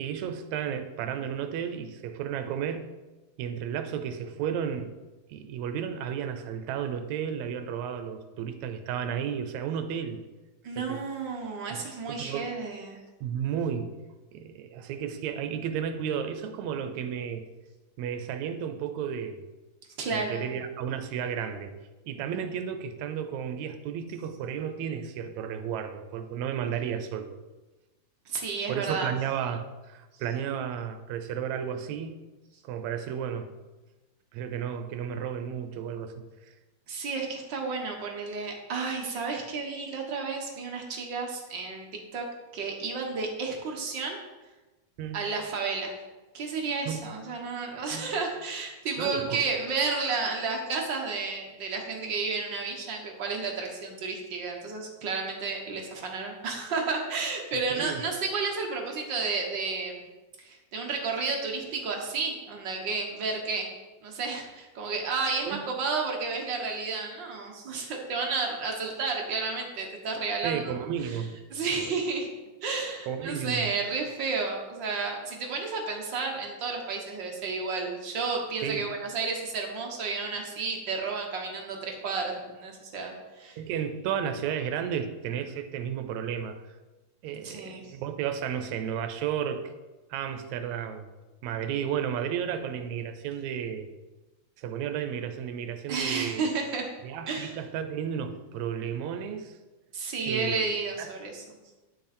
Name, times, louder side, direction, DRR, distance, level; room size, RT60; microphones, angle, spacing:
voice 1, 0.0-2.9 3.4-4.9 5.3-10.2 10.8-11.0 11.7-12.5 13.2-13.9 14.3-17.5 18.0-19.5 20.1-21.8 22.1-27.4 28.7-32.2 32.6-33.5 34.3-36.5 45.0-45.2 46.9-47.0 47.9-48.1 49.0-49.4 57.7-58.0 65.4-65.6 70.4-71.3 73.1-73.7 78.6-78.9 83.6-86.6 87.2-89.7 90.1-91.1 91.4-93.9 94.6-96.5 97.0-99.5 100.3-100.7 101.0-101.1, right 8 dB, 75° right, 9 dB, 2.0 m, -33 dB
voice 2, 10.6-13.0 20.0-20.5 28.3-29.1 30.1-30.2 36.9-42.3 42.5-44.2 45.1-45.9 46.3-60.0 60.4-63.7 64.0-71.2 71.5-72.3 72.6-83.6 87.4-87.8 95.9-96.9 97.3-97.6 99.9-101.6, right 4 dB, 55° right, 1 dB, 1.4 m, -32 dB
10.0 x 6.5 x 4.3 m, 1.2 s
omnidirectional pair, 3.4 m